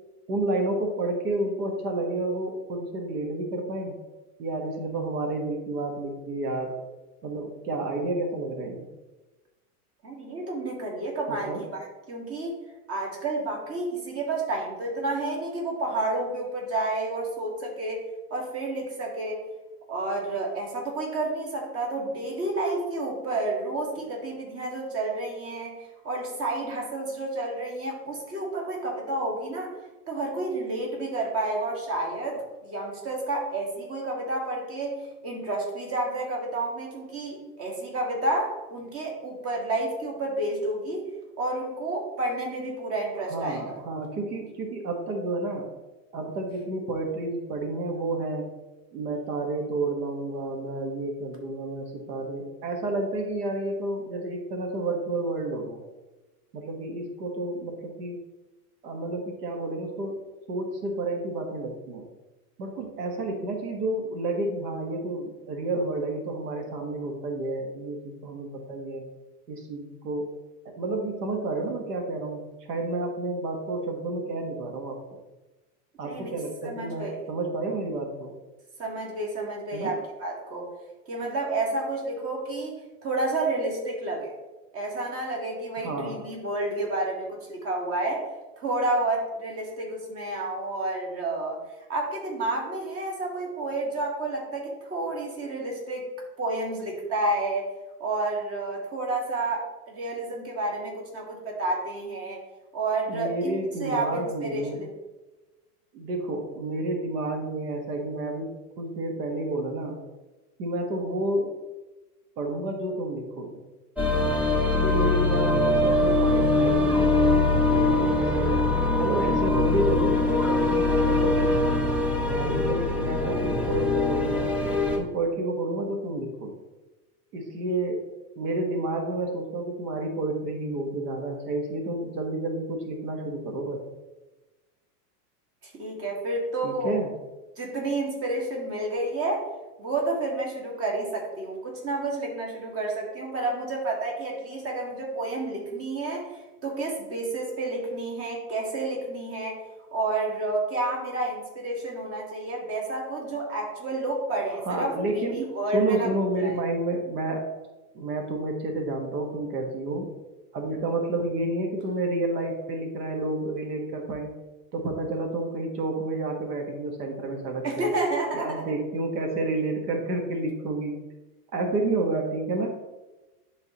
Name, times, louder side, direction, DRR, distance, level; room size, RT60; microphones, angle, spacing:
voice 1, 0.3-4.0 4.4-6.8 7.2-8.8 11.3-11.6 43.3-45.7 46.1-48.5 48.9-55.8 56.5-58.2 58.8-60.2 60.5-62.0 62.6-69.0 69.5-70.3 70.6-72.4 72.7-75.2 76.0-78.3 79.7-79.9 85.8-86.2 103.1-104.8 105.9-108.5 108.8-110.0 110.6-111.5 112.4-113.6 114.6-117.1 117.7-121.8 122.2-124.5 125.0-126.6 127.3-128.1 128.4-133.8 136.6-137.1 154.7-155.4 155.7-157.4 157.9-160.1 160.5-164.3 164.7-167.9 168.3-171.0 171.5-172.7, right 2 dB, 85° right, 3 dB, 1.3 m, -30 dB
voice 2, 10.0-12.5 12.9-18.0 18.3-19.4 19.9-25.7 26.0-29.7 30.1-35.0 35.2-41.0 41.4-43.6 76.0-76.4 76.6-77.2 78.8-80.7 81.1-82.8 83.0-84.3 84.7-88.3 88.6-91.6 91.9-96.1 96.4-97.7 98.0-102.4 102.7-104.9 135.6-137.0 137.6-139.5 139.8-146.3 146.6-149.6 149.9-156.1 156.4-156.5 167.6-168.6, right 2 dB, 30° right, -1 dB, 1.8 m, -30 dB
sound 1, 114.0-125.0, left 2 dB, 5° right, 0.4 m, -23 dB
10.5 x 3.9 x 2.9 m, 1.1 s
supercardioid pair, 130°, 47 cm